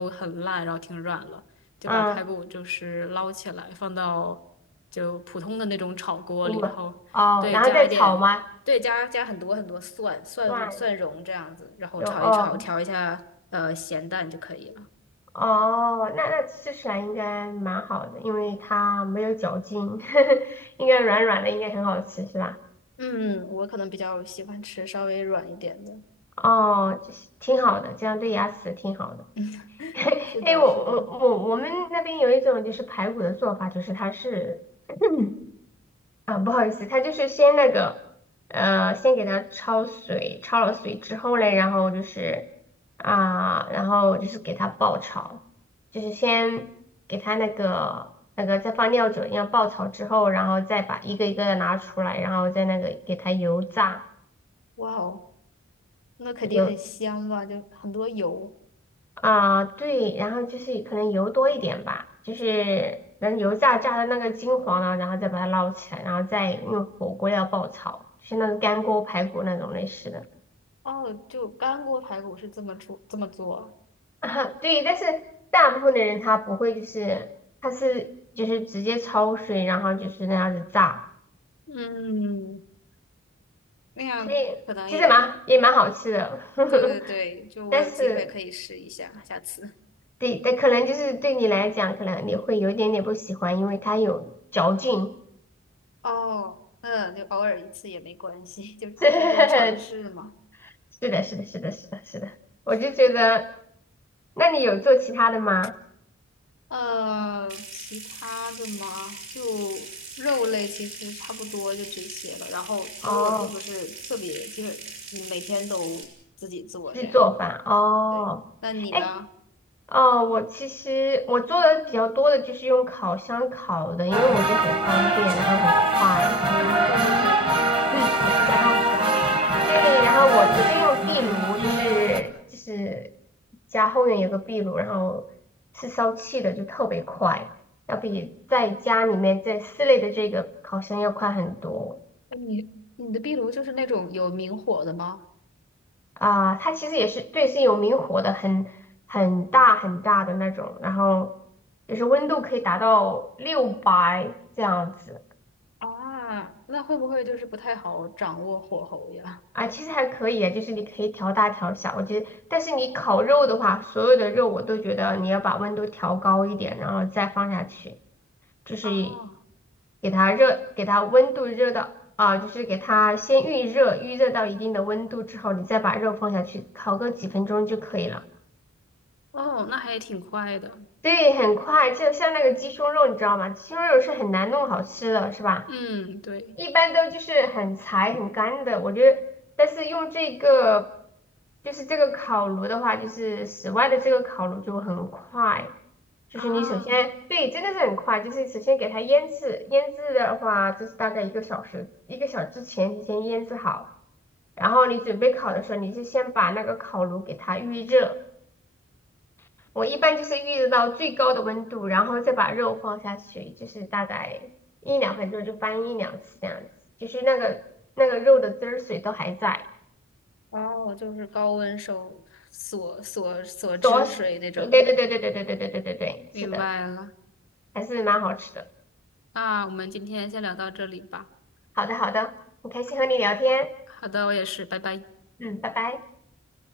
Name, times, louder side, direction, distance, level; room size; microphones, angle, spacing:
voice 1, 0.0-1.4 1.8-4.4 4.9-7.0 7.4-8.2 8.7-13.2 13.5-14.9 23.0-26.0 29.4-30.0 30.3-31.1 54.8-55.2 56.2-58.5 70.8-73.7 81.7-82.6 84.0-85.3 86.7-89.7 96.0-100.4 103.0-103.1 106.7-109.9 110.2-114.8 115.1-116.1 116.4-117.2 118.1-118.3 118.6-119.3 126.6-127.5 128.2-129.4 142.3-142.7 143.0-145.2 155.8-159.4 168.8-169.3 179.3-180.9 185.7-186.5 196.3-197.0 220.5-224.8 226.3-227.1 229.3-231.3 234.0-235.0, left 4 dB, 90° left, 0.8 m, -30 dB
voice 2, 1.9-2.2 6.4-6.7 7.1-8.4 10.5-10.7 12.0-12.6 15.3-22.6 26.4-29.2 29.9-34.6 34.9-35.4 36.3-38.0 38.5-42.5 43.0-45.4 45.9-46.7 47.1-48.1 48.4-54.0 56.5-56.7 59.2-70.2 74.2-75.2 75.5-77.3 77.6-78.1 78.4-81.0 84.3-84.6 84.9-87.0 87.7-88.3 90.2-95.1 99.0-99.8 101.0-102.3 102.7-103.5 104.4-105.7 113.0-113.5 116.9-118.4 118.9-119.1 119.9-126.4 127.8-128.8 129.7-133.1 133.7-135.2 135.8-137.5 137.9-142.0 146.2-148.7 149.1-151.3 151.9-155.2 159.5-168.0 168.7-169.2 170.0-178.2 181.0-185.7 186.6-189.2 189.6-190.9 191.6-195.7 196.3-203.9 204.6-208.2 209.8-214.5 214.8-216.7 217.0-217.6 218.0-219.6 223.8-224.1 224.6-226.6 227.7-228.6 231.8-232.3 232.6-233.7 235.4-236.0, left 1 dB, 10° left, 0.8 m, -23 dB
Water tap faucet / Sink (filling or washing) / Trickle dribble, 107.5-116.0, right 4 dB, 65° right, 5.3 m, -40 dB
sound 1, 124.1-132.2, right 1 dB, 25° right, 1.7 m, -22 dB
30.0 x 17.0 x 6.1 m
head